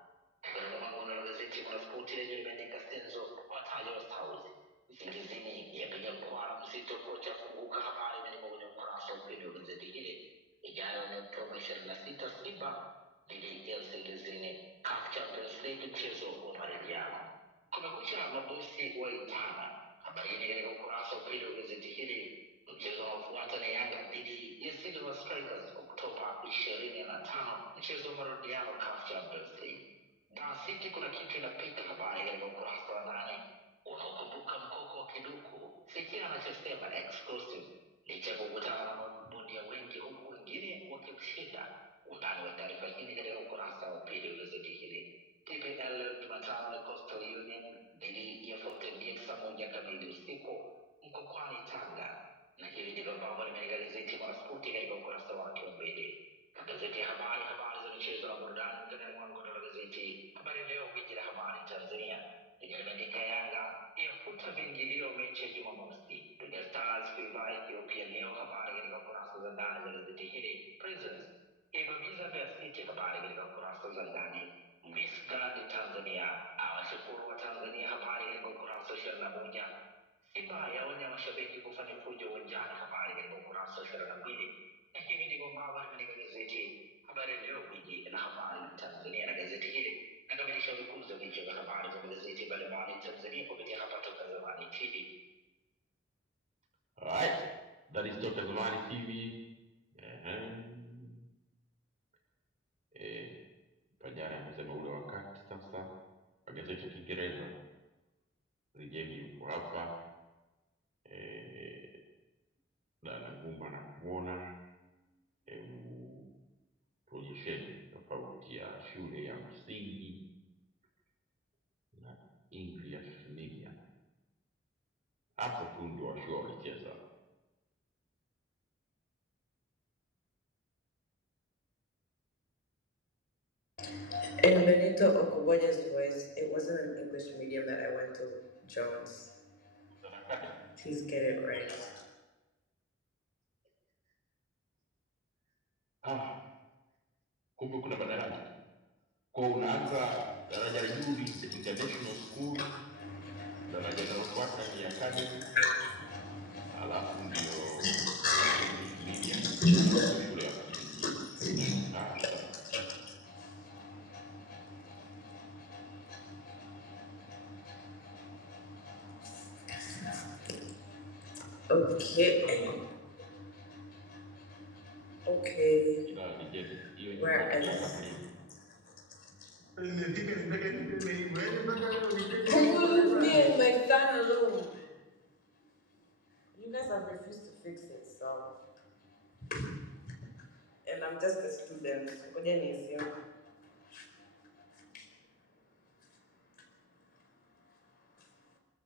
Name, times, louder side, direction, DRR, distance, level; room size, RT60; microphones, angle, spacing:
voice 1, 0.4-4.5 4.9-10.2 10.6-12.8 13.3-14.5 14.8-17.3 17.7-19.7 20.0-22.3 22.7-29.8 30.3-33.4 33.9-37.7 38.1-41.7 42.0-45.0 45.5-50.7 51.0-52.2 52.6-56.2 56.5-62.2 62.6-71.3 71.7-74.5 74.8-79.7 80.3-84.5 84.9-86.7 87.0-89.9 90.3-95.0 97.0-97.4 97.9-99.4 99.9-101.2 102.9-103.4 104.0-105.9 106.5-107.5 108.7-109.9 111.0-111.9 113.0-114.6 115.5-116.3 117.1-120.2 122.0-122.1 122.5-123.7 125.4-127.0 140.0-140.6 146.0-146.4 147.6-148.4 149.3-152.7 153.7-155.4 156.7-158.1 158.6-161.2 161.5-162.4 176.1-178.2, right 2 dB, 40° right, 2 dB, 5.5 m, -41 dB
voice 2, 133.8-138.3 138.7-139.2 140.8-141.9 152.5-154.3 155.6-156.8 157.3-160.4 160.7-162.3 162.7-176.0 177.1-177.9 179.4-179.5 182.5-184.8 186.6-187.4 187.6-188.4 189.5-189.7 190.9-192.0 192.3-193.1 193.9-194.0 194.9-195.0, left 1 dB, 50° left, 2 dB, 5.1 m, -32 dB
voice 3, 171.9-172.3 179.8-183.5, equal, 70° right, 0 dB, 7.6 m, -34 dB
26.5 x 13.5 x 7.7 m, 1.1 s
head